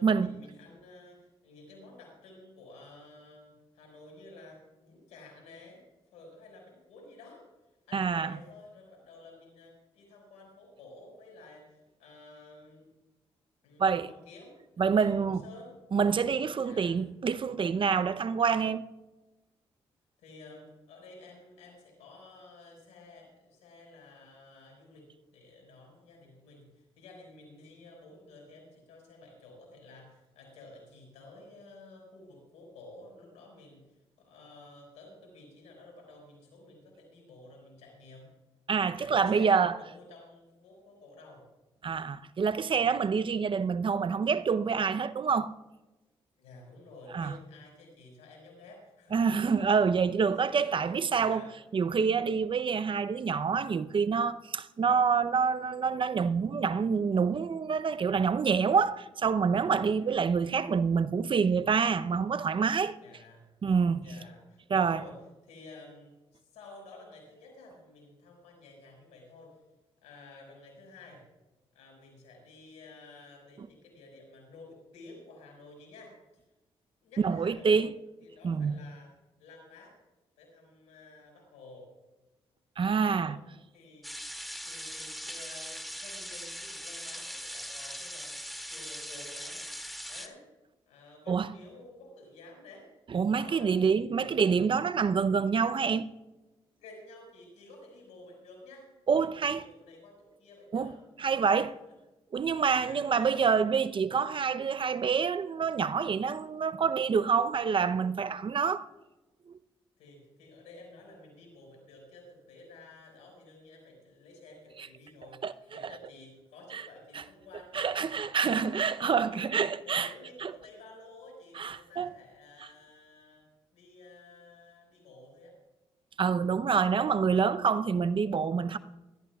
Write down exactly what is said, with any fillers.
Mình Ừm, mình ăn, ơ, những cái món đặc trưng của, ờ, Hà Nội như là bún chả nè, phở hay là bánh cuốn gì đó, ăn nhẹ nhẹ à, thôi, rồi bắt đầu là mình, à, đi tham quan phố cổ với lại, ờ, ừm, vậy Hoàn Kiếm, vậy mình rồi Mỹ Sơn, mình sẽ đi cái phương dạ. tiện đi phương tiện nào để tham quan em? Thì, ờm, ở đây em em sẽ có xe xe là du lịch để đón gia đình của mình. Thì gia đình mình đi, a, bốn người thì em sẽ cho xe bảy chỗ có thể là, à, chở chị tới, ơ, khu vực phố cổ. Lúc đó mình, ờ, tới một cái vị trí nào đó rồi bắt đầu mình xuống mình có thể đi bộ rồi mình trải nghiệm. À, tức là bây Xe giờ không được vô trong phố phố cổ đâu. à, vậy là cái xe đó mình đi riêng gia đình mình thôi, mình hổng ghép chung với ai hết, đúng hông? Dạ, đúng rồi, À. riêng ai chứ chị, sao em dám ghép. À, ừ, vậy thì được á chứ tại biết sao hông? Dạ, Nhiều khi á đi với hai đứa nhỏ á, nhiều khi nó nó nó nó nó nó nhũng nhõng nhũng nó nó, kiểu là, nhõng nhẽo á, xong mà nếu mà đi với lại người khác mình mình cũng phiền người ta mà hông có thoải mái. dạ. Ừm, Dạ, đúng rồi. rồi. Thì, ờm, sau đó là ngày thứ nhất ha, thì mình tham quan nhẹ nhàng như vậy thôi. À, rồi ngày thứ hai, à, mình sẽ đi, a, đến những cái địa điểm mà nổi tiếng của Hà Nội chị nha. Nhắc tới Hà Nổi Nội tiếng. thì đó phải Ừm. là Lăng Bác, tới thăm, a, Bác Hồ. À, Đó, thì thì thì, ờ, theo mình thì khu vực Lăng Bác cũng có có như là chùa Cổ nè, đấy, à, ủa, Văn Miếu Quốc Tử Giám nè, ủa mấy cái địa đó. điểm mấy cái địa điểm đó nó nằm gần gần nhau hả em? Gần nhau chị chị có thể đi bộ vẫn được nhá, Ôi, không cần hay! đi chỗ này qua chỗ kia vẫn Ủa, được. hay vậy? Ủa, nhưng mà nhưng Dạ, mà bây giờ bây chỉ có hai đứa hai bé nó nhỏ vậy nó nó có đi được hông hay là mình phải ẵm nó? thì thì ở đây em nói là mình đi bộ vẫn được chứ thực tế ra đó thì đương nhiên em phải ch lấy xe em chở chị đi rồi, để cho chị có sức khỏe chị đi tham quan chứ. Ô kê. Còn còn nếu như có tay ba lô á chị thì chúng ta sẽ, à, đi, a, đi bộ thôi á. Ừ, đúng rồi, nếu mà người lớn không thì mình đi bộ mình thăm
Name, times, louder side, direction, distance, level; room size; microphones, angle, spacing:
voice 1, 0.0-5.8 6.1-7.4 7.9-12.9 13.6-15.8 16.6-17.0 20.2-38.3 38.9-41.4 46.4-49.6 50.3-51.5 60.0-60.3 63.0-63.5 64.0-69.6 70.0-71.2 71.7-76.4 77.0-77.9 78.2-79.1 79.4-79.9 80.4-81.9 82.9-83.4 83.7-84.1 84.6-88.3 88.7-89.6 90.1-90.4 90.9-92.9 93.3-94.5 96.7-98.9 99.2-101.0 101.5-101.6 102.8-103.4 110.0-117.9 118.6-119.5 119.8-123.4 123.7-125.5, left 2 dB, 85° left, 5.5 m, -52 dB
voice 2, 7.9-8.4 13.8-14.1 14.8-15.4 15.9-18.8 38.7-39.7 41.8-45.5 47.1-47.3 49.1-51.4 51.7-63.0 63.6-64.0 64.7-65.0 77.2-77.9 78.4-78.7 82.8-83.4 91.3-91.5 93.1-96.1 99.1-99.6 100.7-100.9 101.2-101.8 102.3-108.9 115.4-115.8 116.7-116.8 117.1-117.2 117.7-120.1 120.4-120.5 121.6-122.1 126.2-128.8, right 6 dB, 50° right, 0.7 m, -27 dB
sound 1, 84.0-90.3, equal, ahead, 2.4 m, -40 dB
21.5 x 14.0 x 2.4 m
supercardioid pair, 50°, 11 cm